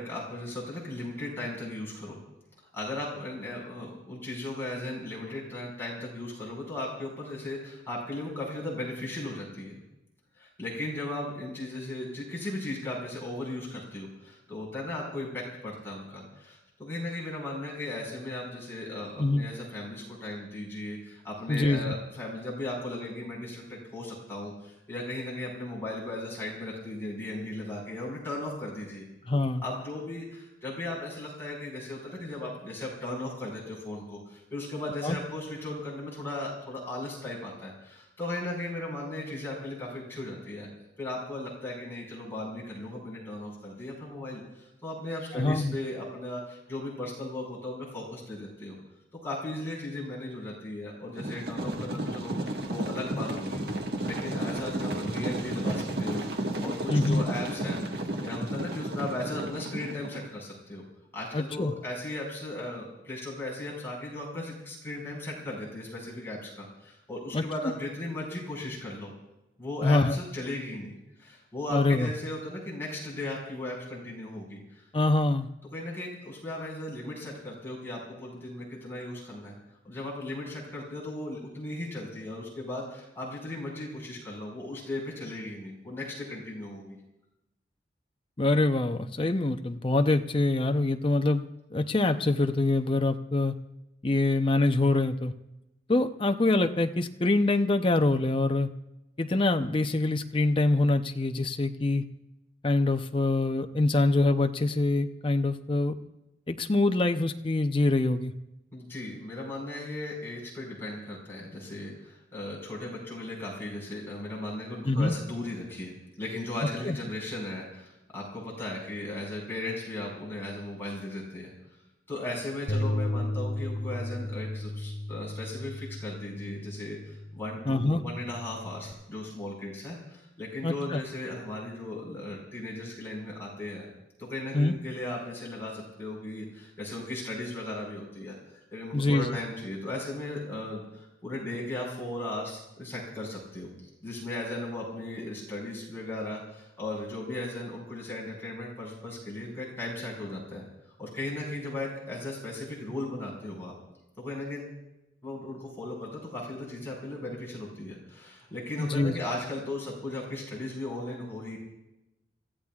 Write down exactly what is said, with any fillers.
आप जैसे होता है ना कि लिमिटेड टाइम तक यूज़ करो। अगर आप अ अ, उन चीज़ों को एज़ एन लिमिटेड टा टाइम तक यूज़ करोगे तो आपके ऊपर जैसे आपके लिए वो काफ़ी ज़्यादा बेनिफिशियल हो जाती है। लेकिन जब आप इन चीज़ों से ज किसी भी चीज़ का आप जैसे ओवर यूज़ करते हो, तो होता है ना आपको इम्पैक्ट पड़ता है उनका। तो कहीं न कहीं मेरा मानना है कि ऐसे में आप जैसे अ, हुँ, अपने हुँ। एज़ अ फैमिलीज़ को टाइम दीजिए। अपने जी, अ, जी। फैमिली जब भी आपको लगे कि मैं डिस्ट्रैक्ट हो सकता हूँ या कहीं न कहीं अपने मोबाइल को एज़ अ साइड में रख दीजिए डीएनडी लगा के या उन्हें टर्न ऑफ कर दीजिए। हाँ। आप जो भी जब भी आप ऐसा लगता है कि जैसे होता है ना कि जब आप जैसे आप टर्न ऑफ कर देते हो फ़ोन को, फिर उसके बाद जैसे हाँ। आपको स्विच ऑन करने में थोड़ा थोड़ा आलस टाइप आता है। तो कहीं न कहीं मेरा मानना है ये चीज़ें आपके लिए काफ़ी अच्छी हो जाती है। फिर आपको लगता है कि नहीं चलो बाद में कर लूँगा, मैंने टर्न ऑफ कर दिया अपना मोबाइल। तो अपने आप स्टडीज़ हाँ। पे अपना जो भी पर्सनल वर्क होता है उनमें फ़ोकस दे देते हो। तो काफ़ी ईज़िली ये चीज़ें मैनेज हो जाती है और जैसे टर्न ऑफ करना तो चलो वो अलग बात होगी। लेकिन ऐज़ अ जब डीएनडी लगा सकते हो और हुँ, कुछ जो हुँ। ऐप्स हैं या होता है ना कि उसमें आप ऐसा अपना स्क्रीन टाइम सेट कर सकते हो। आजकल तो अच्छा। ऐसी ऐप्स अ, प्ले स्टोर पे ऐसी ऐप्स आ गई जो आपका स स्क्रीन टाइम सेट कर देती है स्पेसिफिक ऐप्स का और उसके बाद अच्छा! आप जितनी मर्ज़ी कोशिश कर लो, वो हाँ, हाँ। ऐप्स चलेगी ही नहीं। वो अरे आपके वाह! जैसे होता है ना कि नेक्स्ट डे आपकी वो ऐप्स कंटिन्यू होगी। हाँ, हाँ। तो कहीं न कहीं उसमें आप एज़ अ लिमिट सेट करते हो कि आपको पूरे दिन में कितना यूज़ करना है। और जब आप लिमिट सेट करते हो तो वो उतनी ही चलती है और उसके बाद आप जितनी मर्ज़ी कोशिश कर लो, वो उस डे पे चलेगी ही नहीं, वो नेक्स्ट डे कंटिन्यू होगी। अरे वाह, वाह! सही में मतलब बहुत ही अच्छे यार ये तो मतलब अच्छे ऐप्स है फिर तो ये अगर आपका ये मैनेज हो रहे हैं तो। तो आपको क्या लगता है कि स्क्रीन टाइम का क्या रोल है और कितना बेसिकली स्क्रीन टाइम होना चाहिए जिससे कि काइंड ऑफ इंसान जो है वो अच्छे से काइंड ऑफ एक स्मूथ लाइफ उसकी जी रही होगी? जी, मेरा मानना है ये ऐज पे डिपेंड करता है। जैसे अ, छोटे बच्चों के लिए काफ़ी जैसे अ, मेरा मानना है कि उनको हुँ, तो हुँ। ऐसे दूर ही रखिए। लेकिन जो आजकल की अच्छा। जनरेशन है, आपको पता है कि एज़ अ पेरेंट्स भी आप उन्हें एज़ अ मोबाइल दे देते हैं। तो ऐसे में चलो मैं मानता हूँ कि उनको एज़ एन एक स स स्पेसिफिक फिक्स कर दीजिए जैसे वन टू हाँ, हाँ। One and a half hours जो स्मॉल किड्स हैं। लेकिन जो अच्छा। जैसे हमारी जो ल टीनेजर्स की लाइन में आते हैं, तो कहीं न कहीं हुँ। उनके लिए आप जैसे लगा सकते हो कि जैसे उनकी स्टडीज़ वगैरह भी होती है, लेकिन उनको जी, थोड़ा जी। टाइम चाहिए। तो ऐसे में अ, पूरे डे के आप फ़ोर आवर्स सेट कर सकते हो, जिसमें एज़ एन वो अपनी स्टडीज़ वगैरह और जो भी एज़ एन उनको जैसे एंटरटेनमेंट पर्पज़ के लिए उनका एक टाइम सेट हो जाता है। और कहीं न कहीं जब एक एज़ अ स्पेसिफिक रूल बनाते हो आप, तो कहीं न कहीं वो उन उनको फ़ॉलो करते हो तो काफ़ी ज़्यादा चीज़ें आपके लिए बेनिफिशियल होती है। लेकिन होता है जी, ना कि जी। आजकल तो सब कुछ आपकी स्टडीज़ भी ऑनलाइन हो रही है।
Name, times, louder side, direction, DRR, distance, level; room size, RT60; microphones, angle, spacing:
voice 1, 0.0-2.2 2.7-9.8 10.4-29.0 29.6-40.7 41.0-48.8 49.2-53.6 54.0-60.8 61.1-69.1 69.6-74.8 75.7-79.5 79.8-87.0 108.7-121.5 122.1-133.9 134.2-138.4 138.7-143.7 144.0-150.6 151.0-153.7 154.2-154.8 155.2-161.6, left 1 dB, 15° left, -4 dB, 5.0 m, -37 dB
voice 2, 21.5-21.9 29.3-29.6 35.0-35.2 45.3-45.7 56.9-57.2 61.3-61.7 67.3-67.4 69.8-70.2 71.7-72.1 74.9-75.5 88.4-91.5 91.7-93.5 94.0-95.3 95.9-98.7 99.2-102.1 102.6-106.0 106.5-108.3 114.8-115.1 116.8-117.0 127.7-128.0 130.6-131.0 134.5-134.7 138.9-139.4 158.8-159.1, left 2 dB, 30° left, 7 dB, 0.6 m, -25 dB
sound 1, 51.2-60.3, right 1 dB, 65° right, 1.5 m, -32 dB
Bass guitar, 122.7-128.9, left 1 dB, 55° left, 3.2 m, -34 dB
29.0 x 15.0 x 2.4 m, 0.94 s
head